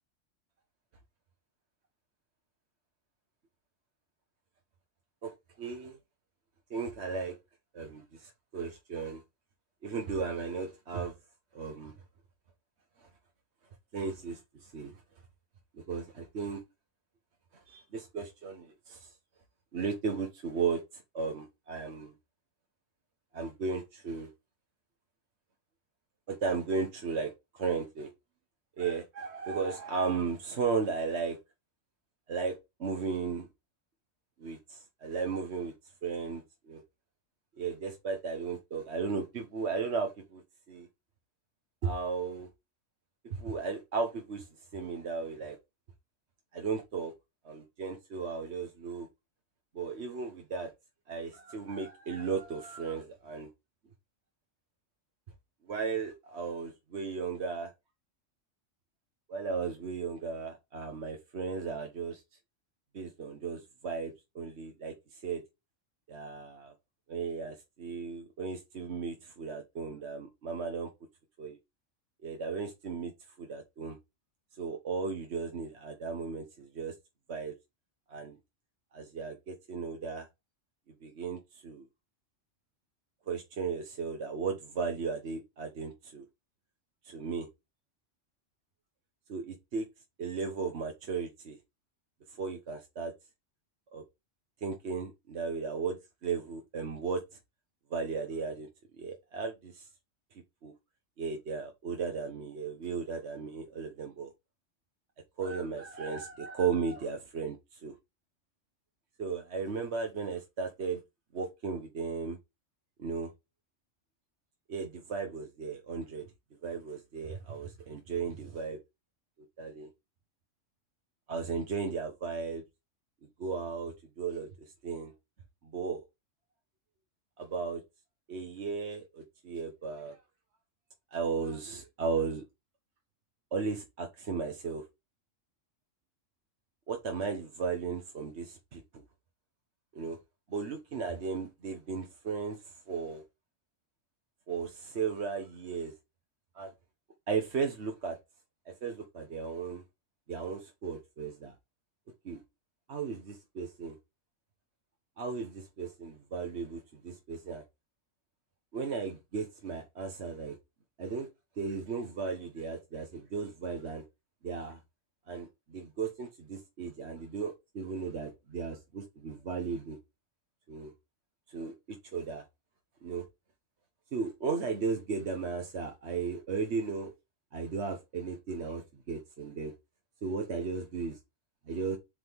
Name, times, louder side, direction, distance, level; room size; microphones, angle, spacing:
voice 1, 5.2-6.0 6.7-7.4 7.7-9.2 9.8-11.1 11.5-11.9 13.0-13.1 13.9-14.9 15.9-16.6 17.7-19.1 19.7-22.1 23.3-24.3 26.3-28.1 28.8-31.4 32.3-33.5 34.4-35.7 36.0-36.8 37.6-40.4 40.7-40.9 41.8-42.5 43.3-44.5 44.7-45.6 46.5-47.1 47.4-49.1 49.7-50.7 51.1-53.5 55.7-57.7 59.3-62.2 62.9-65.4 66.1-66.7 67.1-70.9 71.4-71.6 72.2-73.1 73.4-74.0 74.6-76.9 77.3-77.5 78.1-78.3 78.9-80.3 81.0-81.8 83.3-86.2 87.0-87.5 89.3-89.9 90.2-91.6 92.4-93.1 93.9-94.0 94.6-97.2 97.9-98.7 99.0-99.9 100.6-100.7 101.2-104.3 105.4-107.9 109.2-111.0 111.3-112.4 113.0-113.3 114.7-116.2 116.6-118.8 119.6-119.9 121.3-122.6 123.4-124.5 124.8-125.1 125.6-126.0 127.4-127.8 128.3-130.2 131.1-132.4 133.5-134.8 136.9-138.8 139.9-140.2 140.5-143.2 144.5-145.9 146.5-146.7 147.3-148.2 148.7-149.8 150.3-151.5 152.2-152.4 152.9-154.0 155.2-157.6 158.7-160.6 161.0-161.3 161.6-164.0 164.4-164.8 165.3-170.0 170.7-170.9 171.5-172.4 173.0-173.2 174.1-177.1 177.5-179.7 180.2-181.2 181.7-182.0, right 5 dB, 60° right, 1.3 m, -35 dB
7.7 x 3.9 x 3.5 m
omnidirectional pair, 1.3 m